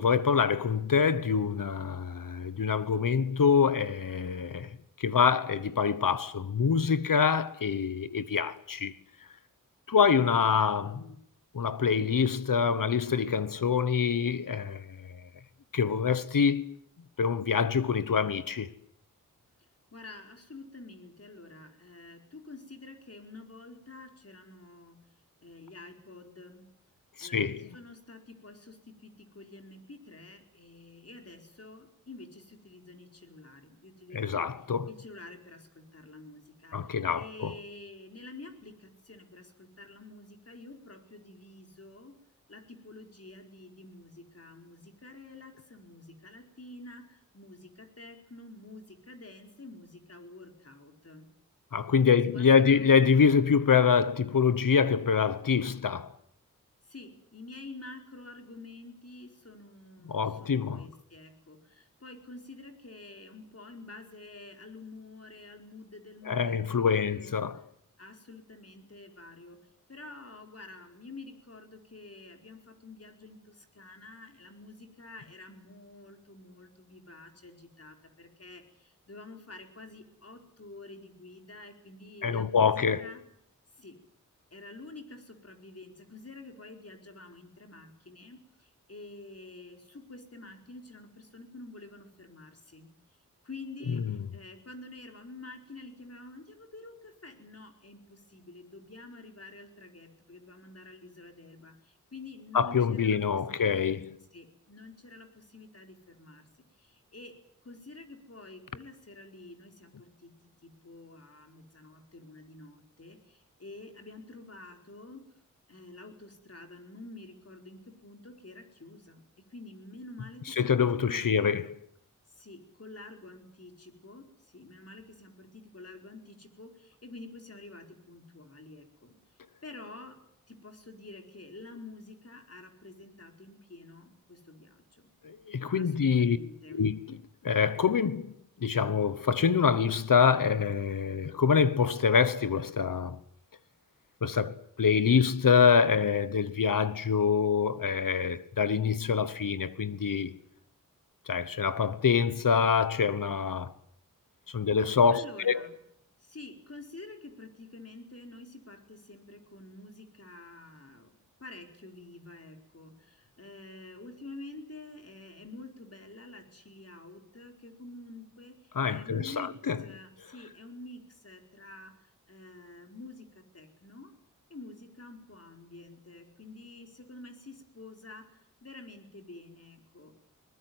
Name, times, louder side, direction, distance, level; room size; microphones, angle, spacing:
voice 1, 0.0-9.0 9.9-11.0 11.5-15.3 15.7-16.7 17.2-18.7 27.2-27.7 34.1-34.9 36.7-37.5 51.7-56.1 60.1-60.8 66.3-67.6 82.2-83.1 94.1-94.2 102.5-104.2 120.6-121.7 135.2-136.4 136.7-137.2 137.4-143.2 144.2-150.4 151.3-153.7 154.5-155.6 168.7-169.8, left 6 dB, 80° left, 1.2 m, -25 dB
voice 2, 10.4-11.2 19.9-25.0 25.4-26.7 27.2-34.5 34.9-42.2 42.5-51.3 52.1-52.9 56.8-67.3 68.0-69.6 69.9-83.2 83.8-84.0 84.5-92.9 93.4-103.7 104.3-106.5 106.8-107.4 107.6-110.3 110.6-115.3 115.7-121.6 122.3-129.2 129.6-130.2 130.5-135.1 135.7-136.9 155.1-155.8 156.2-174.1 174.5-180.2, left 2 dB, 45° left, 4.7 m, -48 dB
21.5 x 20.0 x 9.7 m
wide cardioid pair, 60°, 33 cm